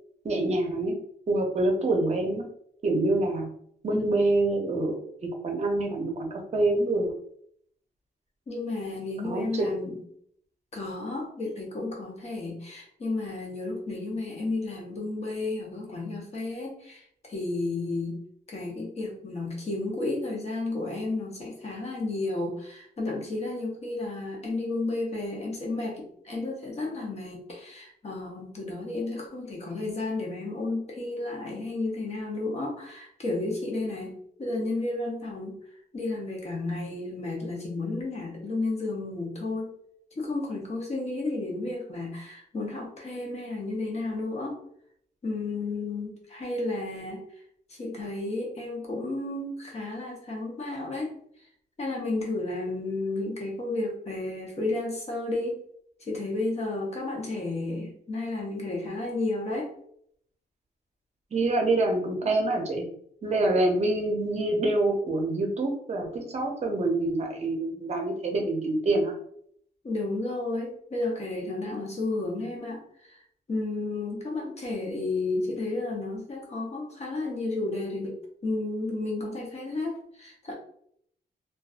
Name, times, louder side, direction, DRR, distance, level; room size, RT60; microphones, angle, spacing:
voice 1, 0.2-0.9 1.3-2.5 2.8-3.5 3.8-5.0 5.4-7.1 9.2-9.7 61.3-62.8 63.2-69.1, right 2 dB, 40° right, 2 dB, 0.6 m, -26 dB
voice 2, 8.5-10.0 10.7-18.2 18.5-35.6 35.9-39.7 40.2-44.6 45.2-47.2 47.7-51.1 51.8-55.6 56.1-59.7 69.8-72.8 73.1-73.2 73.5-80.5, left 2 dB, 40° left, -1 dB, 0.8 m, -32 dB
2.5 x 2.3 x 2.4 m, 0.67 s
wide cardioid pair, 135°, 17 cm